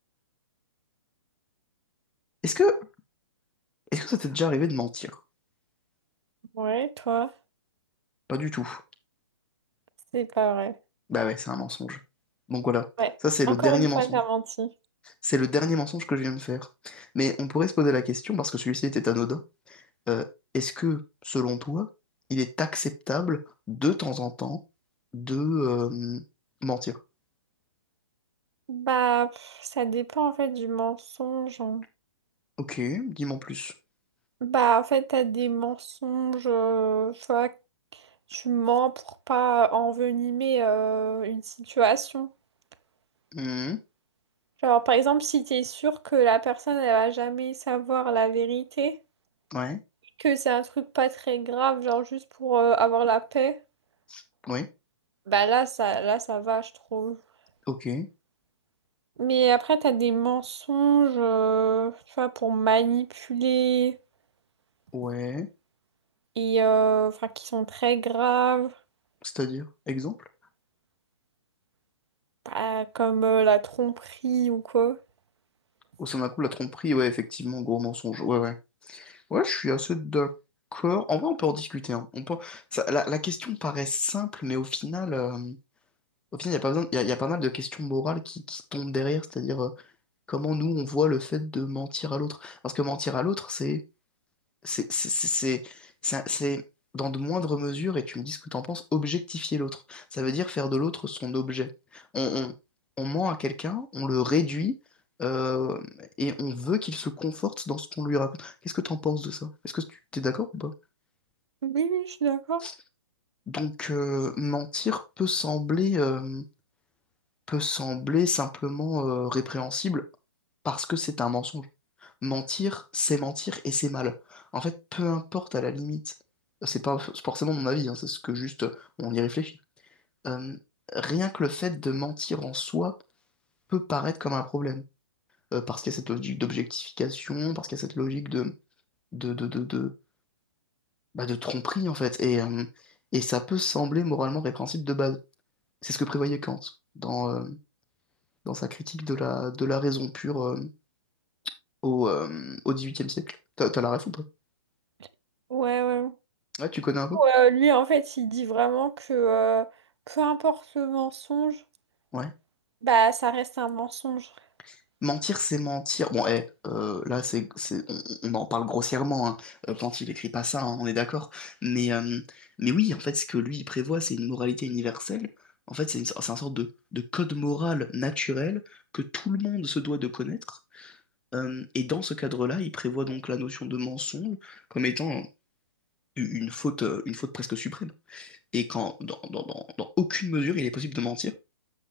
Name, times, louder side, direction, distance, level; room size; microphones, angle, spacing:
voice 1, 2.4-2.9 3.9-5.2 8.3-8.8 11.1-12.0 12.5-12.9 13.2-14.2 15.0-20.3 20.5-21.9 22.3-23.4 23.7-24.6 25.1-26.2 26.6-27.0 32.7-33.7 43.3-43.8 49.5-49.8 54.1-54.7 57.7-58.1 64.9-65.5 69.2-70.2 76.0-78.6 78.8-80.3 80.7-85.6 86.3-89.7 90.3-93.8 94.6-96.6 96.9-102.5 103.0-104.8 105.2-110.7 112.6-112.7 113.5-116.4 117.5-120.0 120.6-121.7 122.0-126.2 126.6-129.5 130.2-130.6 130.9-132.9 133.7-134.8 135.5-138.5 139.1-139.9 141.1-142.7 143.1-145.2 145.8-147.6 148.5-150.7 151.8-154.2 156.6-157.2 162.1-162.3 164.6-175.3 175.7-181.0 181.3-185.3 186.2-191.3, left 4 dB, 5° left, 0.4 m, -29 dB
voice 2, 6.5-7.3 10.1-10.7 13.0-13.1 13.5-14.7 28.7-31.8 34.4-37.5 38.3-42.3 44.6-49.0 50.2-53.6 55.3-57.2 59.2-64.0 66.4-68.7 72.5-75.0 111.6-112.6 155.5-156.1 157.1-159.7 160.1-161.6 162.8-164.3, right 7 dB, 70° right, 0.8 m, -24 dB
7.1 x 7.1 x 3.3 m
hypercardioid pair, 145°, 15 cm